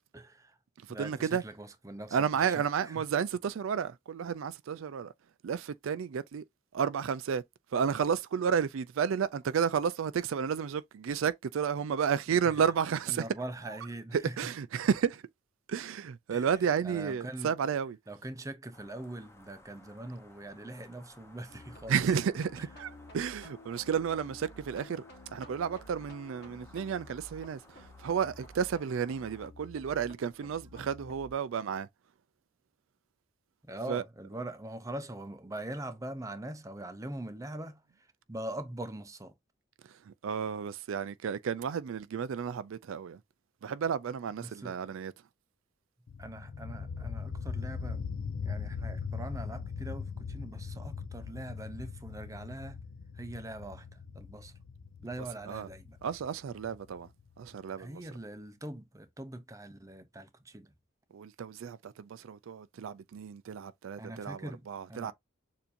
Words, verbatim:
لا فضلنا انت كده. شكلك واثق من انا نفسك معايا انا معايا موزعين ستاشر ورقه، كل واحد معاه ستاشر ورقه. لف التاني جات لي اربع خمسات، فانا خلصت كل ورقه اللي في ايدي، فقال لي لا انت كده خلصت وهتكسب، انا لازم اشك. جه شك، طلع هم بقى اخيرا الاربع خمسات. الاربعه الحقيقيين. الواد يا انا لو عيني كان صعب عليا قوي. لو كان شك في الاول ده كان زمانه يعني لحق نفسه من بدري خالص. والمشكله ان هو لما شك في الاخر، احنا كنا بنلعب اكتر من من اتنين يعني، كان لسه في ناس، فهو اكتسب الغنيمه دي بقى، كل الورق اللي كان فيه النصب خده هو بقى وبقى معاه. ف اه الورق، ما هو خلاص هو بقى يلعب بقى مع ناس او يعلمهم اللعبه، بقى اكبر نصاب. اه بس يعني كا- كان واحد من الجيمات اللي انا حبيتها قوي يعني. بحب العب انا مع الناس بس اللي على نيتها. انا انا انا اكتر لعبه، يعني احنا اخترعنا العاب كتير قوي في الكوتشينو، بس اكتر لعبه نلف ونرجع لها هي لعبه واحده، البصره، لا بس يعلى عليها اه دايما. أش- اشهر لعبه طبعا، اشهر لعبه هي البصره. ال- التوب التوب بتاع ال... بتاع الكوتشينو. والتوزيعه بتاعت البصره، وتقعد تلعب اتنين، تلعب تلاته، انا تلعب فاكر اربعه، انا تلعب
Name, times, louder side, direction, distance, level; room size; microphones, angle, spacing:
voice 1, 0.1-0.6 0.9-2.2 2.8-3.0 12.5-12.6 13.1-14.4 16.3-16.5 16.8-17.5 18.1-21.9 22.6-22.7 33.7-39.3 44.4-44.8 46.2-48.1 48.4-52.8 53.1-54.5 55.0-56.0 57.8-60.7 64.0-65.1, right 1 dB, 15° right, 0.6 m, -42 dB
voice 2, 0.9-1.4 2.1-5.1 5.4-6.4 6.7-7.4 7.7-13.2 13.7-13.8 14.1-15.2 15.7-18.0 21.9-25.0 25.3-31.9 33.9-34.0 39.8-43.2 43.6-45.1 55.5-55.7 56.0-57.1 57.4-58.0 61.1-65.1, right 7 dB, 75° right, 0.4 m, -32 dB
sound 1, 18.7-29.5, left 1 dB, 15° left, 0.8 m, -59 dB
sound 2, 21.5-31.3, left 1 dB, 50° left, 1.5 m, -52 dB
sound 3, 46.1-57.6, left 5 dB, 70° left, 0.4 m, -40 dB
6.8 x 2.8 x 2.6 m
head